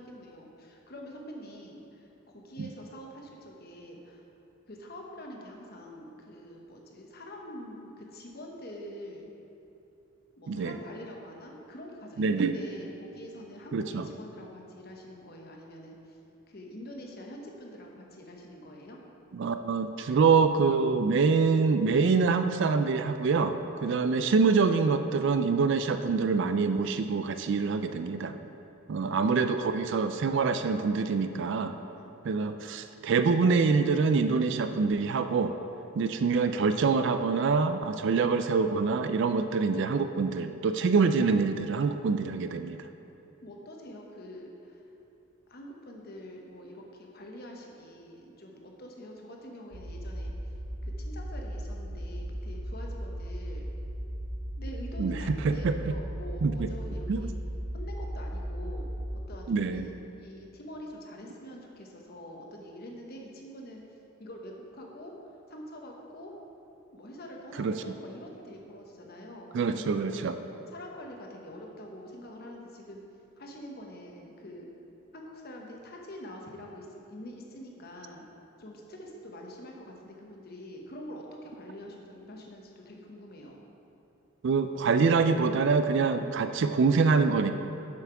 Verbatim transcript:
하겠네요. 그러면 선배님, 거기에서 사업하실 적에 그 사업이라는 게 항상 그 뭐지, 사람, 그 직원들, 뭐 사람 네. 관리라고 하나? 그런 게 가장 네네. 힘든데, 거기에서는 한국 그렇죠. 직원들하고 같이 일하시는 거예요? 아니면은 그 인도네시아 현지 분들하고 같이 일하시는 거예요? 어, 주로 그 메인, 메인은 한국 사람들이 하고요. 그 다음에 실무적인 것들은 인도네시아 분들을 많이 모시고 같이 일을 하게 됩니다. 어, 아무래도 거기서 생활하시는 분들이니까. 그래서 대부분의 일들은 인도네시아 분들이 하고, 이제 중요한 결정을 하거나 아, 전략을 세우거나 이런 것들은 이제 한국 분들, 또 책임을 지는 일들을 한국 분들이 하게 됩니다. 뭐 어떠세요? 그 한국 분들 뭐 이렇게 관리하시기 좀 어떠세요? 저 같은 경우에는 예전에 그 팀장 자리에 있었는데 밑에 부하 직원들 내 의도는 네. 좋은데 뭐 네. 뭐죠? 이렇게 혼낸 것도 아니고 어떤 네. 저는 이 팀원이 좀 잘했으면 좋겠어서 어떤 얘기를 했는데 이 친구는 이걸 왜곡하고 상처받고 뭐 회사를 그렇죠. 떠나고 막 이런 일들이 벌어지잖아요. 그렇죠. 저는 그 그렇죠. 사람 관리가 되게 어렵다고 생각을 하는데 지금 하시는 거는 그 한국 사람들이 타지에 나와서 일하고 있, 있는, 있으니까 좀 스트레스도 많이 심할 것 같은데 그분들이 그런 걸 어떻게 관리하셔서 일하시는지도 되게 궁금해요. 그 관리라기보다는 그냥 같이 공생하는 거니까.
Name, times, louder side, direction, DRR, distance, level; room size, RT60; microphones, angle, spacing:
voice 1, 0.0-4.2 4.7-9.3 10.4-16.2 16.5-19.0 23.8-24.0 29.0-29.1 31.9-32.1 43.4-44.8 45.5-50.3 50.8-53.7 54.6-57.3 57.7-58.9 59.3-63.8 64.2-65.1 65.5-66.3 66.9-70.3 70.7-73.0 73.4-74.7 75.1-78.3 78.6-83.6, equal, 45° left, 0 dB, 1.1 m, -45 dB
voice 2, 12.2-12.5 13.7-14.0 19.3-28.4 28.9-31.7 32.2-35.5 35.9-42.8 55.0-55.8 56.4-56.7 57.1-57.3 59.5-59.9 67.6-67.8 69.5-70.3 84.4-87.5, right 4 dB, 55° right, 9 dB, 0.3 m, -25 dB
sound 1, 49.7-59.2, equal, 80° right, 1.2 m, -36 dB
7.7 x 5.8 x 5.9 m, 2.9 s
head